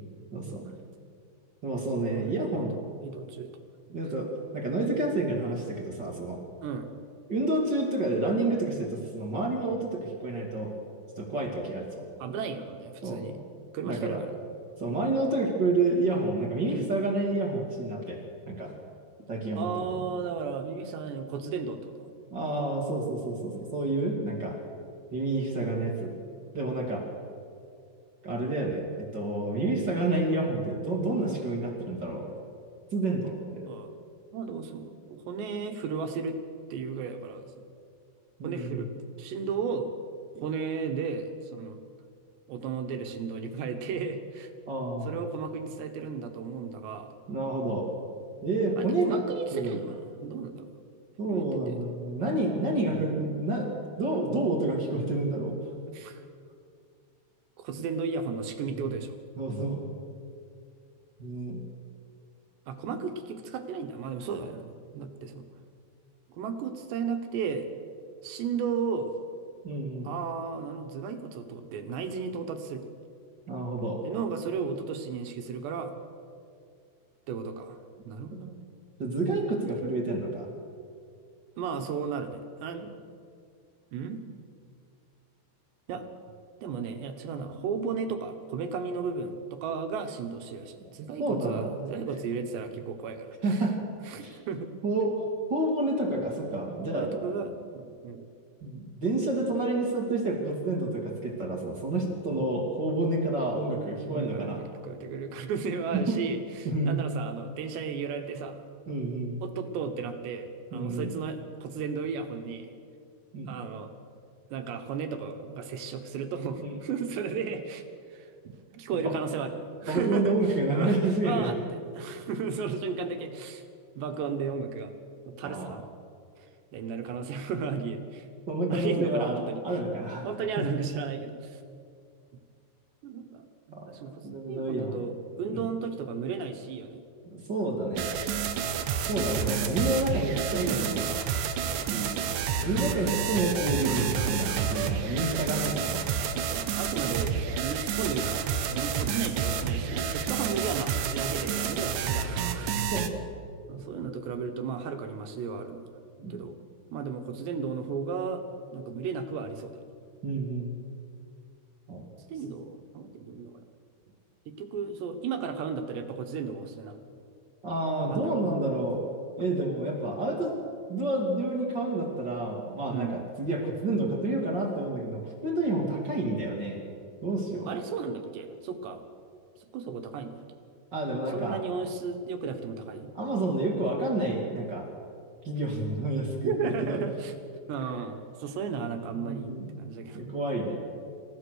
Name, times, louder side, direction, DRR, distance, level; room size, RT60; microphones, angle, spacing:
voice 1, 0.3-0.7 1.6-2.7 3.9-6.4 7.3-10.7 11.2-12.0 13.0-13.3 13.8-14.2 14.8-18.7 19.3-20.0 22.3-24.6 25.1-26.1 26.5-27.0 28.2-32.3 32.9-33.7 38.4-38.8 44.7-45.1 47.3-47.9 48.4-49.8 51.2-53.7 54.0-55.6 58.8-58.9 59.4-59.8 61.2-61.6 69.6-70.1 73.5-74.0 79.0-80.5 91.2-91.7 93.4-93.8 94.2-94.4 94.8-95.2 95.5-97.1 98.6-104.7 105.9-106.1 106.6-107.0 108.9-109.4 110.7-111.1 113.3-113.6 116.6-116.8 119.0-119.1 119.9-121.5 125.4-125.8 128.5-129.4 129.6-130.3 133.8-133.9 134.2-135.0 135.5-135.6 137.2-138.2 139.1-141.2 141.9-142.0 142.6-146.3 149.0-149.2 152.9-153.3 156.2-156.4 160.2-160.7 161.9-162.1 167.6-169.0 169.4-170.5 170.9-176.8 177.2-177.8 180.9-181.6 183.1-184.9 185.4-187.0 189.1-189.8 190.1-190.9, right 2 dB, 35° right, 0 dB, 2.2 m, -29 dB
voice 2, 3.0-3.5 6.6-6.9 12.2-13.3 13.7-14.3 16.7-16.9 19.6-22.1 25.6-25.8 33.6-33.9 34.3-36.4 36.7-37.5 38.4-38.9 39.2-39.9 40.3-41.8 42.5-44.5 45.1-47.2 48.8-50.7 51.2-51.8 55.9-56.2 57.6-59.2 62.7-65.4 66.3-67.7 68.2-69.1 70.1-72.8 74.0-75.9 77.3-77.8 78.1-78.6 81.6-82.9 83.9-84.2 85.9-86.0 86.6-93.7 94.1-94.7 96.7-98.2 104.1-108.7 109.4-112.7 113.5-113.9 114.5-117.8 118.1-120.4 120.7-121.0 121.2-123.6 124.0-124.9 125.3-125.9 126.7-128.3 128.7-129.6 130.2-131.6 133.0-137.0 139.1-139.4 140.2-141.1 141.9-142.1 146.3-152.6 153.7-155.9 156.3-156.5 156.9-158.5 158.7-159.8 162.3-163.5 164.5-167.0 168.1-168.3 172.9-173.2 177.7-179.0 179.7-180.3 181.3-183.1 186.4-187.3 187.7-190.2, right 5 dB, 85° right, 7 dB, 3.6 m, -34 dB
sound 1, 138.0-153.1, right 7 dB, 70° right, 2.1 m, -29 dB
27.5 x 16.0 x 6.5 m, 2.3 s
omnidirectional pair, 4.8 m